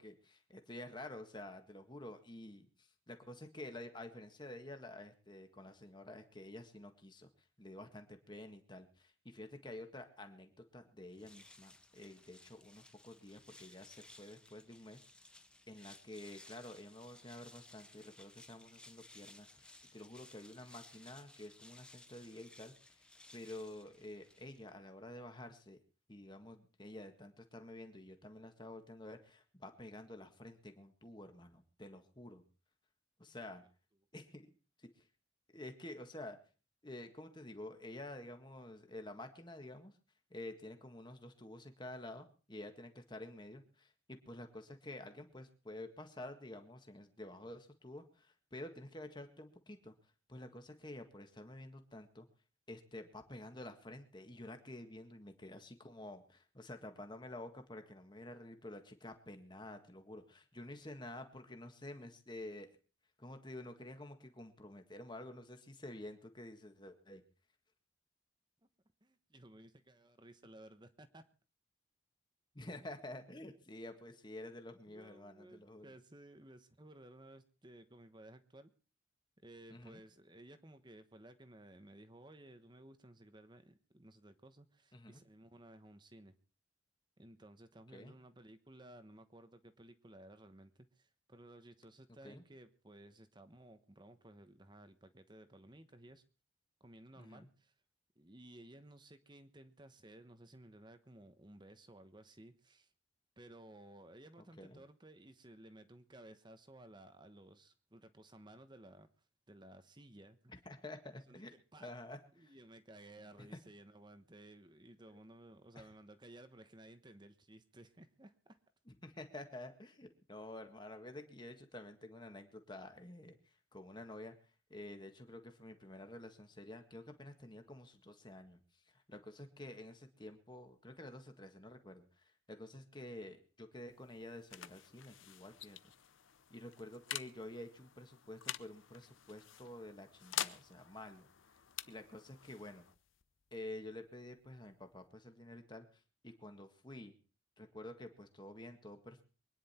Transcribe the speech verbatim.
que esto ya es raro, o sea, te lo juro. Y la cosa es que la di- a diferencia de ella, la, este, con la señora, es que ella sí no quiso, le dio bastante pena y tal. Y fíjate que hay otra anécdota de ella misma, eh, de hecho, unos pocos días, porque ya se fue después de un mes, en la que, claro, ella me volteó a ver bastante y recuerdo que estábamos haciendo piernas y te lo juro que había una máquina que es como una sentadilla y tal, pero eh, ella a la hora de bajarse y digamos, ella de tanto estarme viendo y yo también la estaba volteando a ver, va pegando la frente con un tubo, hermano, te lo juro. O sea, sí, es que, o sea, eh, ¿cómo te digo? Ella, digamos, eh, la máquina, digamos, eh, tiene como unos dos tubos en cada lado y ella tiene que estar en medio. Y pues la cosa es que alguien pues puede pasar, digamos, en es- debajo de esos tubos, pero tienes que agacharte un poquito. Pues la cosa es que ella, por estarme viendo tanto, este, va pegando la frente y yo la quedé viendo y me quedé así como, o sea, tapándome la boca para que no me viera reír, pero la chica apenada, te lo juro. Yo no hice nada porque no sé, me, eh, ¿cómo te digo? No quería como que comprometerme o algo, no sé si sé bien, ¿tú qué dices? Ey, Yo me hubiese cagado de risa, la verdad. sí, ya pues sí, eres de los míos, No, hermano, te me, lo me juro. hace, me hace acordar una vez de- con mi pareja actual. Eh, Ujú, pues ella como que fue la que me, me dijo, oye, tú me gustas, no sé qué tal, me- no sé tal cosa. Y ujú, salimos una vez a un cine. Entonces estamos ok, viendo una película, no me acuerdo qué película era realmente, pero lo chistoso ok, está en que pues estábamos, compramos pues el, ajá, el paquete de palomitas y eso, comiendo ujú, normal. Y ella no sé qué intenta hacer, no sé si me intenta dar como un beso o algo así, pero ella es ok, bastante torpe y se le mete un cabezazo a la, a los reposamanos de la, de la silla. Y eso es que ¡pac! ajá, Y yo me cagué de risa y yo no aguanté. Y todo el mundo me, o sea, me mandó a callar, pero es que nadie entendía el chiste. No, hermano, fíjate que yo de hecho también tengo una anécdota eh, con una novia. Eh, de hecho, creo que fue mi primera relación seria. Creo que apenas tenía como sus doce años. La cosa es que en ese tiempo, creo que era doce o trece, no recuerdo. La cosa es que yo quedé con ella de salir al cine, igual, fíjate. Y recuerdo que yo había hecho un presupuesto, pero un presupuesto de la chingada, o sea, malo. Y la cosa es que, bueno. Eh, yo le pedí pues a mi papá pues el dinero y tal, y cuando fui, recuerdo que pues todo bien, todo perfecto,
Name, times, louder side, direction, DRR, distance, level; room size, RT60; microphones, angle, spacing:
voice 1, 0.0-7.3 7.6-15.0 15.7-23.0 23.3-25.8 26.1-32.4 33.2-33.6 34.1-34.5 34.8-35.1 35.5-36.4 36.8-39.9 40.3-49.9 50.3-52.3 52.7-62.7 63.2-67.2 72.5-75.9 79.7-80.0 84.9-85.2 87.9-88.1 92.2-92.4 97.2-97.5 104.6-104.8 110.5-111.5 111.8-112.5 113.4-113.5 115.7-115.9 118.9-124.3 124.7-128.6 128.9-135.8 136.5-141.3 141.9-142.8 143.5-147.1 147.6-149.2, left 1 dB, 20° left, 7 dB, 1.7 m, -50 dB
sound 1, 11.1-24.8, left 2 dB, 5° left, 0.8 m, -60 dB
voice 2, 69.0-71.2 74.9-78.7 79.4-86.4 87.2-96.2 96.8-97.7 98.2-102.9 103.4-109.1 109.5-110.6 111.3-111.4 111.7-111.9 112.3-118.6, right 1 dB, 25° right, 10 dB, 1.1 m, -57 dB
sound 2, 133.7-145.1, left 12 dB, 75° left, 0.6 m, -48 dB
24.0 x 10.0 x 4.4 m, 0.38 s
head